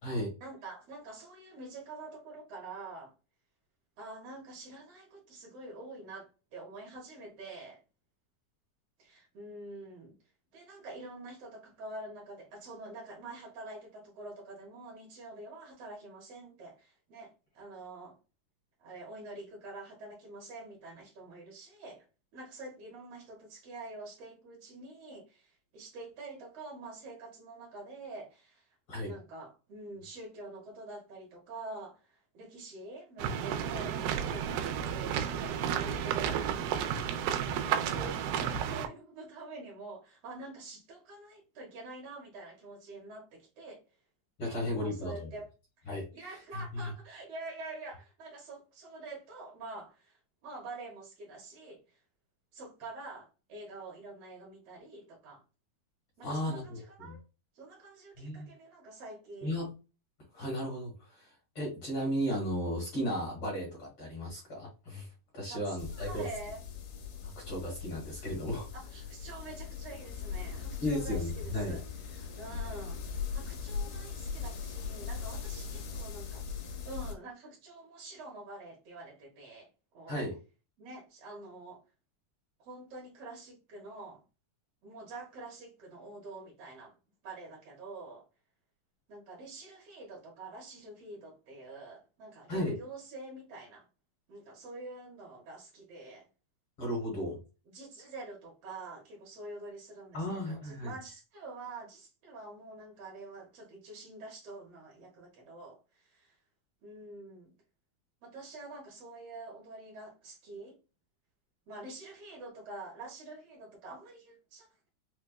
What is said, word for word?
はい。なんか、なんかそういう身近なところから、あーなんか知らないことすごい多いなって思い始めて、うーん。で、なんかいろんな人と関わる中で、あ、その、なんか前働いてたところとかでも、日曜日は働きませんって、ね、あの、あれ、お祈り行くから働きませんみたいな人もいるし、なんかそうやっていろんな人と付き合いをしていくうちに、していったりとか、まあ生活の中で、はい。なんか、うん、宗教のことだったりとか、歴史、まあ日本の歴史とか、そういうことについて、そういう、教育のためにも、あ、なんか知っておかないといけないな、みたいな気持ちになってきて、いや、大変ごまあ立派だと思いまそうやって、す。はい。いやいやいやいや、なんかそ、それと、まあ、まあバレエも好きだし、そっから映画をいろんな映画見たりとか、なんかそああ、んな感じかな。なるほど。そんな感じをきっかけでなんか最近、いや、はい、なるほど。え、ちなみに、あの、好きなバレエとかってありますか？私は、あの、夏太鼓、バレー、白鳥が好きなんですけれども。あ、白鳥めちゃくちゃいいですね。いい白鳥大好ですよね。きです。うん。はい。白鳥大好きだし、なんか私結構なんか、うん、なんか白鳥も白のバレエって言われてて、こはい。う、ね、あの、本当にクラシックの、もうザ・クラシックの王道みたいなバレエだけど、なんかレシルフィードとかラシルフィードっていう、なんかよはい。妖精みたいな、なんかそういうのが好きで、なるほど。ジジゼルとか結構そういう踊りするんでああ、はいすけど、はいはい。まあジゼルは、ジゼルはもうなんかあれはちょっと一応死んだ人の役だけど、うん、私はなんかそういう踊りが好き。まあレシルフィードとかラシルフィードとかあんまり言うんじゃない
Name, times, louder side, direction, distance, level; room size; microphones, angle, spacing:
voice 1, 0.4-3.1 4.0-7.8 9.0-10.1 10.5-18.2 18.8-22.0 22.3-28.7 29.0-36.4 37.0-37.3 37.6-43.8 44.4-45.5 45.8-52.0 52.5-55.4 56.2-57.2 57.5-59.5 65.5-66.6 68.7-76.5 76.8-79.7 79.9-80.2 80.8-81.8 82.6-84.2 84.8-86.9 87.2-88.2 89.1-93.8 94.3-96.3 97.7-106.3 106.8-107.5 108.2-110.8 111.7-114.9, right 2 dB, 70° right, 1.5 m, -46 dB
sound 1, 33.2-38.9, right 9 dB, 90° right, 2.5 m, -32 dB
voice 2, 44.4-45.3 45.9-46.1 46.5-46.9 56.2-57.2 58.2-58.5 59.4-59.7 60.3-65.1 65.3-66.3 67.2-68.7 70.8-71.8 80.1-80.4 92.5-92.8 96.8-97.4 100.1-100.9, equal, 55° left, 1.6 m, -35 dB
sound 2, 65.8-77.1, left 6 dB, 85° left, 1.5 m, -40 dB
6.0 x 2.2 x 2.2 m
omnidirectional pair, 4.3 m